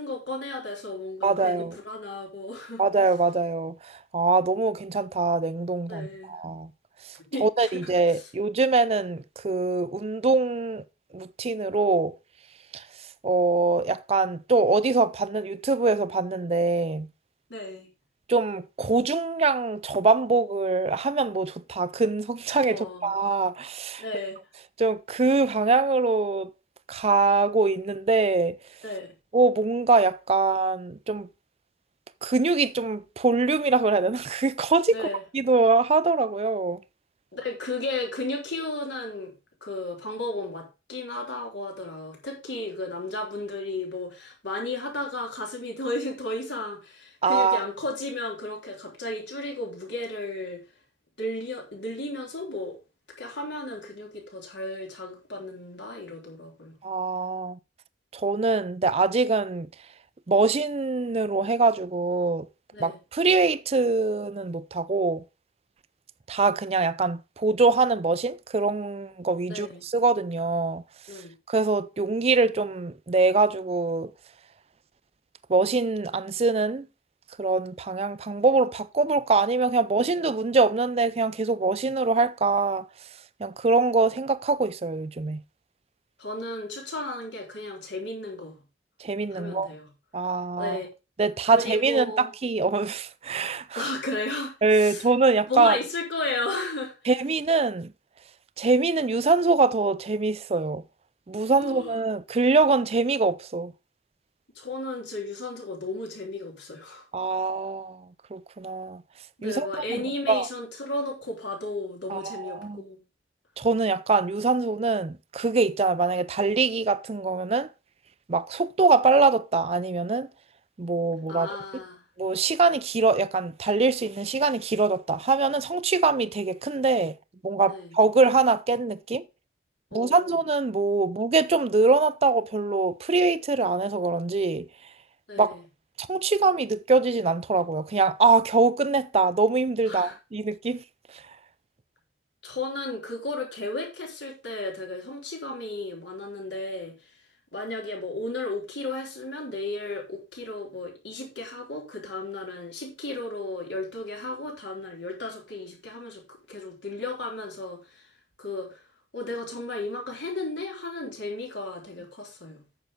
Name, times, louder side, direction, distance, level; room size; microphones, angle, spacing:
voice 1, 0.0-2.8 5.9-6.4 7.2-7.7 8.1-8.3 17.5-17.9 22.7-23.1 24.0-24.4 28.8-29.1 34.9-35.2 37.3-39.3 39.6-50.6 51.2-52.8 53.2-56.8 62.7-63.0 69.5-69.8 71.1-71.3 86.2-88.6 89.3-89.9 90.6-90.9 91.5-92.2 93.7-95.0 95.5-96.9 101.6-102.0 104.6-107.4 109.4-113.0 121.3-122.0 127.7-127.9 129.9-130.4 135.3-135.6 139.9-140.1 142.4-147.1 147.5-158.1 158.4-158.8 159.1-162.6, left 2 dB, 75° left, 4.2 m, -34 dB
voice 2, 1.2-1.8 2.8-6.7 7.4-10.8 11.1-12.2 12.7-12.8 13.2-17.1 18.3-24.0 24.8-26.5 26.9-28.6 29.3-31.3 32.2-35.1 35.3-36.8 47.2-47.6 56.8-57.6 58.1-59.7 60.3-62.5 62.8-65.2 66.3-70.8 71.5-74.1 75.5-76.9 77.4-82.9 83.4-85.4 89.0-89.7 90.1-90.8 91.2-93.9 94.6-95.8 97.1-97.9 98.6-100.8 101.3-103.7 107.1-108.0 108.3-109.0 109.4-110.0 110.3-110.5 112.1-112.8 113.6-117.7 118.3-120.3 120.8-121.5 122.2-127.1 127.4-129.2 129.9-134.7 135.4-135.6 136.0-140.8 141.1-141.2, right 3 dB, 35° right, 0.4 m, -23 dB
9.2 x 6.8 x 5.1 m
head